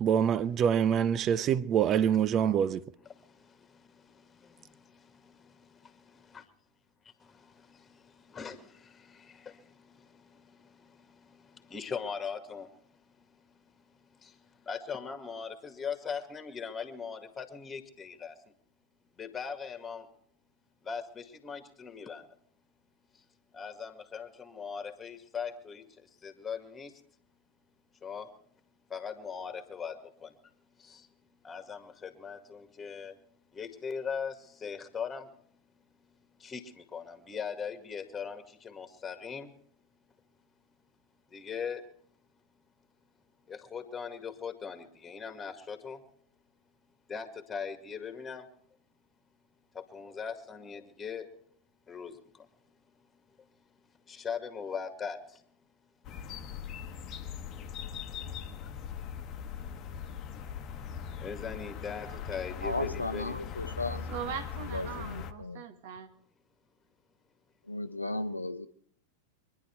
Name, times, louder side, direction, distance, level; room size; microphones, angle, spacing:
voice 1, 0.0-2.8, right 8 dB, 30° right, 0.7 m, -25 dB
voice 2, 3.0-6.4 7.2-18.4 19.2-20.1 20.8-22.3 23.5-27.0 28.0-28.3 28.9-30.3 30.8-31.1 31.4-33.2 33.5-35.4 36.4-39.5 41.3-41.8 43.5-46.0 47.1-48.5 49.7-51.3 51.9-52.5 54.1-55.4 61.2-63.4, left 6 dB, 15° left, 2.0 m, -41 dB
sound 1, 56.0-65.3, left 7 dB, 35° left, 1.3 m, -40 dB
voice 3, 62.6-64.1 64.7-65.6 67.7-68.7, left 2 dB, 85° left, 0.9 m, -35 dB
voice 4, 64.0-66.1, right 9 dB, 50° right, 1.7 m, -40 dB
24.5 x 11.0 x 4.5 m
figure-of-eight pair, 90°, 0 cm